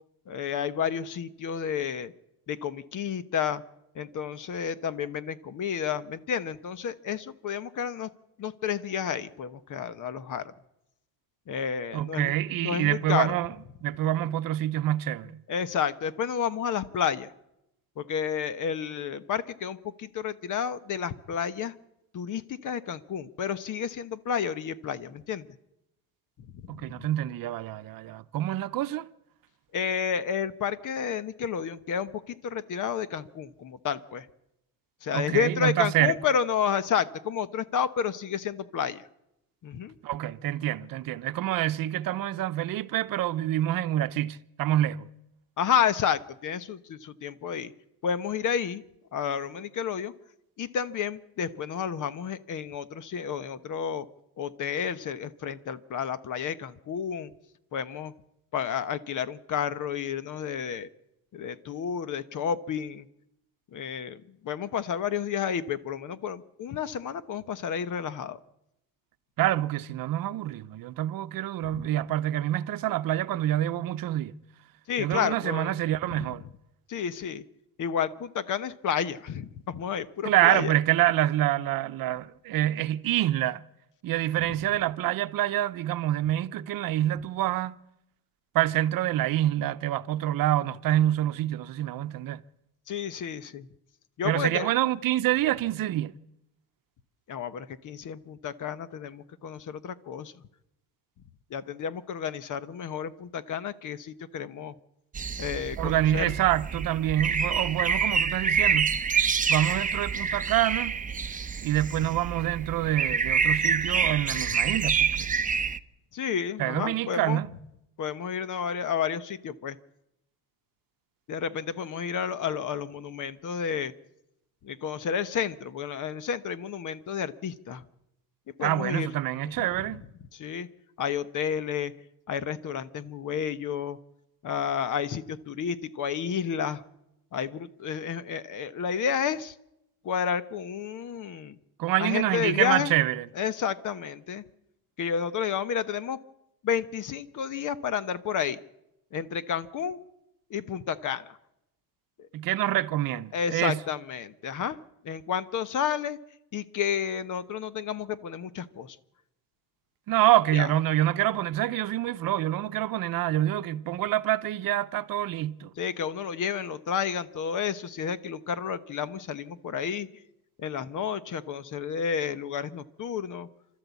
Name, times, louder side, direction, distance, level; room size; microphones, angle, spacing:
voice 1, 0.3-2.1 2.5-3.6 3.9-8.1 8.4-10.5 11.5-12.3 12.6-13.4 15.5-17.3 18.0-21.7 22.1-25.5 26.5-27.1 29.7-34.3 35.0-39.0 39.6-40.0 45.6-47.7 48.0-48.8 49.1-50.1 50.6-54.1 54.4-57.3 57.7-58.1 58.5-60.9 61.3-63.1 63.7-68.4 71.6-71.9 74.9-75.8 76.2-76.3 76.9-77.4 77.8-80.7 92.9-93.7 94.2-94.7 97.3-100.3 101.5-104.7 105.4-106.2 116.1-117.4 118.0-119.8 121.3-123.9 124.6-127.8 128.6-129.1 129.4-129.7 130.3-130.7 131.0-131.9 132.3-134.0 134.4-136.8 137.3-139.5 140.0-141.6 142.0-142.9 143.4-144.4 145.0-146.2 146.6-148.6 149.1-150.1 150.5-151.4 153.3-154.8 155.0-156.2 156.5-159.0 160.5-160.7 165.8-170.1 170.6-173.5, left 7 dB, 55° left, 1.1 m, -31 dB
voice 2, 11.9-13.5 13.8-15.4 26.7-29.1 35.1-36.2 40.0-45.1 69.4-74.4 75.0-76.4 80.2-83.6 84.0-87.8 88.5-92.4 94.2-96.2 105.8-109.0 109.5-110.9 111.6-115.3 116.6-117.5 128.6-130.0 141.8-143.3 152.3-153.8 160.1-165.7, right 13 dB, 65° right, 0.8 m, -26 dB
sound 1, 105.1-115.8, right 6 dB, 20° right, 0.7 m, -27 dB
28.5 x 13.0 x 8.3 m
cardioid pair, 115°, 37 cm